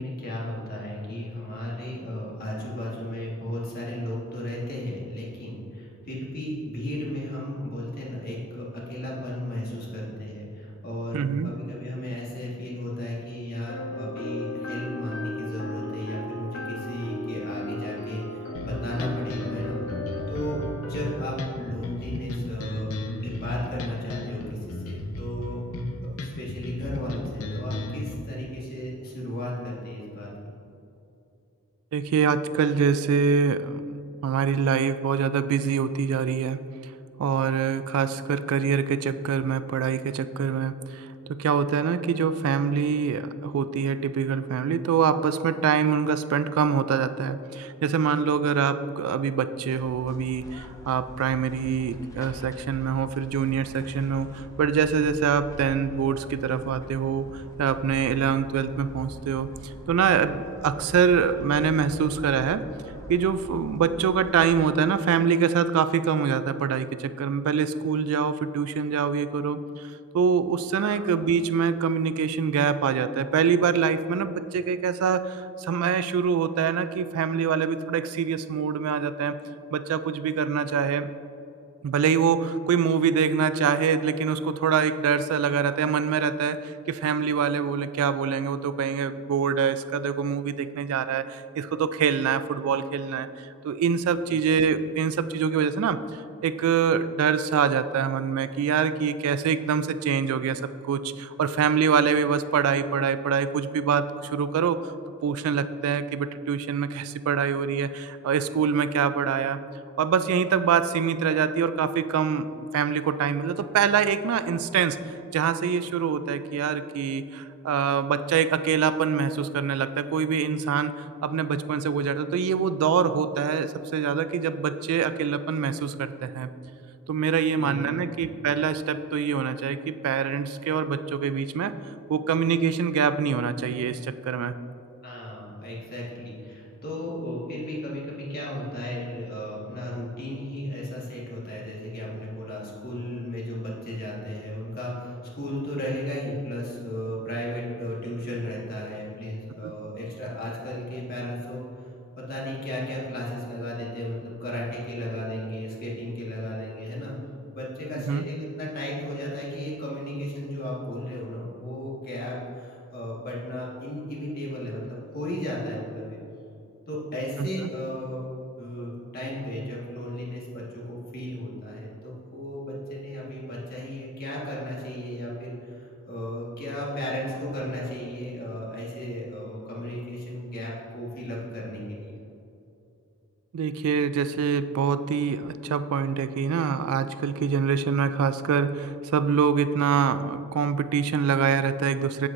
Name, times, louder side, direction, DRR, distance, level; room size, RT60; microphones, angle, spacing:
voice 1, 0.0-19.8 20.3-22.9 23.2-24.6 24.8-25.6 26.0-30.3 70.9-71.0 94.3-94.4 127.6-127.8 128.1-128.3 135.0-151.9 152.2-157.1 157.5-166.2 166.9-168.2 168.6-182.1, left 1 dB, 45° left, -3 dB, 1.5 m, -34 dB
voice 2, 11.1-11.5 31.9-34.0 34.2-36.6 37.2-59.5 59.9-62.6 63.1-79.4 79.7-81.1 81.8-93.3 93.6-96.0 96.4-104.9 105.2-109.6 110.0-112.5 112.7-115.0 115.3-126.5 127.1-131.7 132.1-134.5 149.6-149.7 158.1-158.2 183.5-192.3, right 7 dB, 90° right, 14 dB, 0.3 m, -25 dB
sound 1, 13.7-21.3, left 1 dB, 70° left, 1.2 m, -35 dB
sound 2, 18.5-28.1, left 1 dB, 85° left, 0.6 m, -34 dB
sound 3, 49.7-64.6, equal, 15° left, 0.6 m, -45 dB
7.8 x 7.6 x 2.6 m, 2.7 s
head